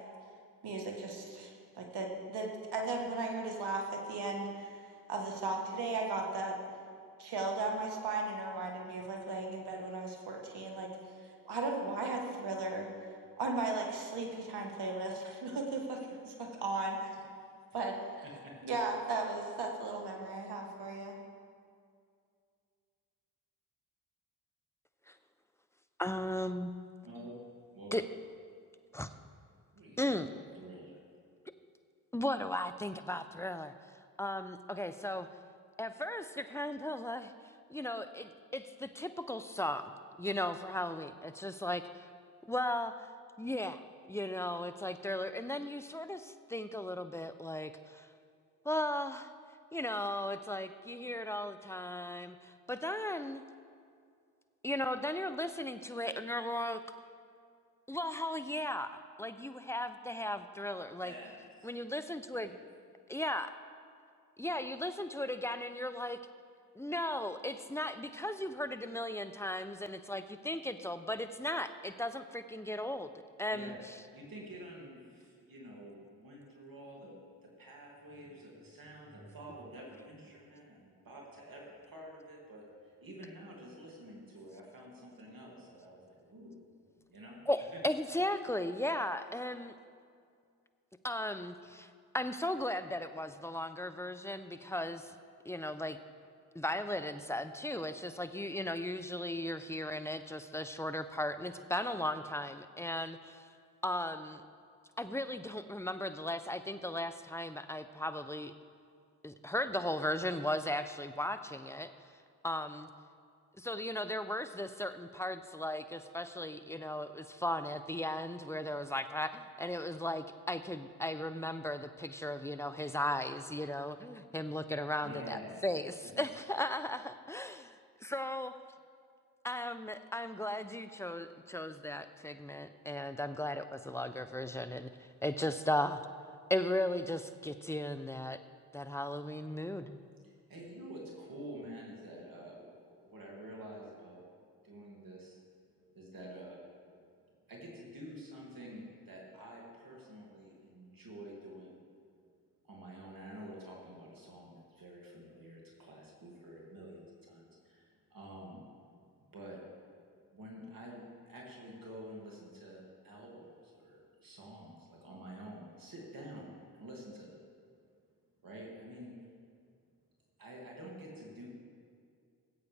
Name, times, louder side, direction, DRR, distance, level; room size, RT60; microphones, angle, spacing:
voice 1, 0.6-4.7 5.1-6.6 7.2-10.9 11.4-12.9 13.4-17.1 17.7-17.9 18.6-21.2, right 3 dB, 75° right, 2 dB, 1.6 m, -36 dB
voice 2, 26.0-26.7 27.9-28.0 28.9-29.1 30.0-30.3 32.1-33.7 34.2-35.3 35.8-37.3 37.7-39.9 40.2-42.1 42.5-43.1 43.4-43.8 44.1-48.1 48.6-49.3 49.7-53.4 54.6-56.8 57.9-61.1 61.6-62.5 63.1-63.5 64.4-66.2 66.8-73.1 73.4-73.7 87.5-89.7 91.0-91.9 92.1-95.1 95.4-96.0 96.5-103.5 103.8-104.4 105.0-108.5 109.2-111.9 112.4-112.9 113.6-128.6 129.4-134.9 135.2-136.0 136.5-138.4 138.7-140.0, left 1 dB, 5° left, 10 dB, 0.6 m, -36 dB
voice 3, 27.0-27.4 27.7-28.0 29.7-31.0 61.0-61.7 62.3-62.5 73.5-73.8 74.1-82.6 83.0-86.6 87.0-87.4 87.7-87.8 125.0-125.8 126.1-126.2 140.2-144.2 144.6-145.4 145.9-146.6 147.5-151.8 152.6-158.6 159.3-159.6 160.3-167.3 168.4-169.1 170.4-171.5, right 1 dB, 55° right, -2 dB, 2.7 m, -49 dB
17.0 x 8.2 x 3.5 m, 2.3 s
supercardioid pair, 40°, 40 cm